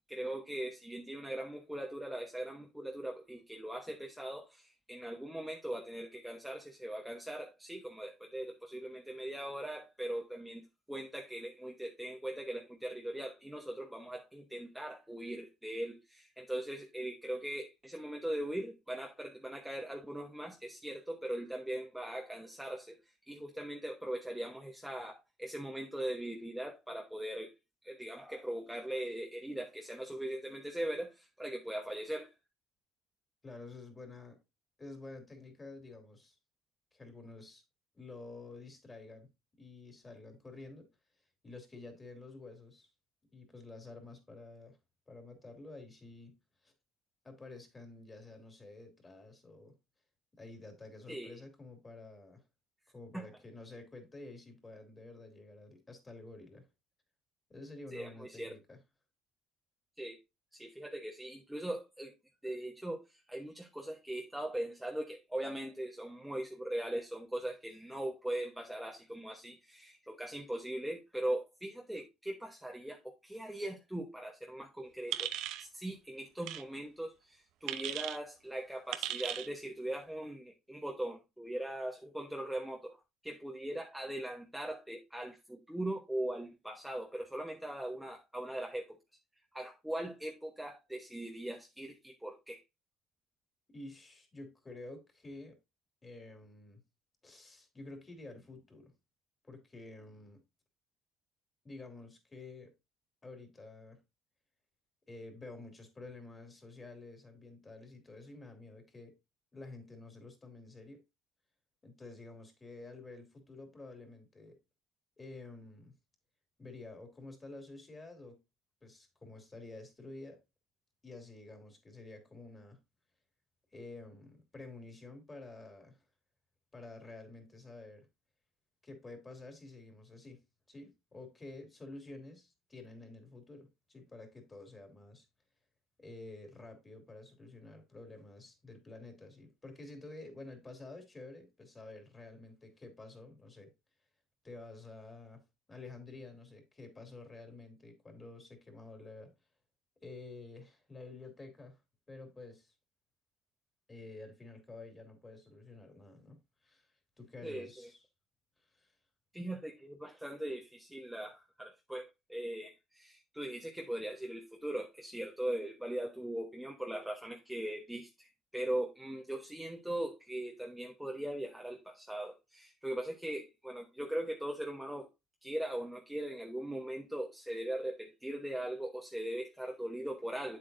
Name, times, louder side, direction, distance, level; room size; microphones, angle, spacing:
voice 1, 0.1-23.0 23.3-27.5 27.8-32.3 51.1-51.4 53.1-53.2 57.9-58.5 60.0-60.2 60.5-62.1 62.4-83.0 83.2-88.9 89.5-92.6 157.4-157.7 159.3-175.1 175.4-180.6, right 1 dB, 5° right, 1.1 m, -40 dB
voice 2, 33.4-34.4 34.8-36.3 36.9-37.6 37.9-40.9 41.4-42.9 43.3-44.8 45.1-46.4 46.6-46.7 47.2-49.8 50.3-52.4 52.9-56.7 57.5-58.8 93.7-95.6 96.0-96.8 97.2-98.9 99.4-100.4 101.6-102.7 103.2-104.0 105.1-109.2 109.5-111.0 111.8-114.6 115.2-116.0 116.6-118.4 118.8-120.4 121.0-122.8 123.7-126.0 126.7-128.1 128.8-130.4 130.7-135.3 136.0-143.7 144.4-149.3 150.0-151.8 152.1-152.7 153.9-156.9 157.2-158.0 158.7-158.9, left 2 dB, 20° left, 2.9 m, -50 dB
sound 1, 75.1-75.7 76.4-76.6 77.7-78.2 78.9-79.5, right 13 dB, 70° right, 0.7 m, -37 dB
8.4 x 7.8 x 2.6 m
cardioid pair, 110°, 0 cm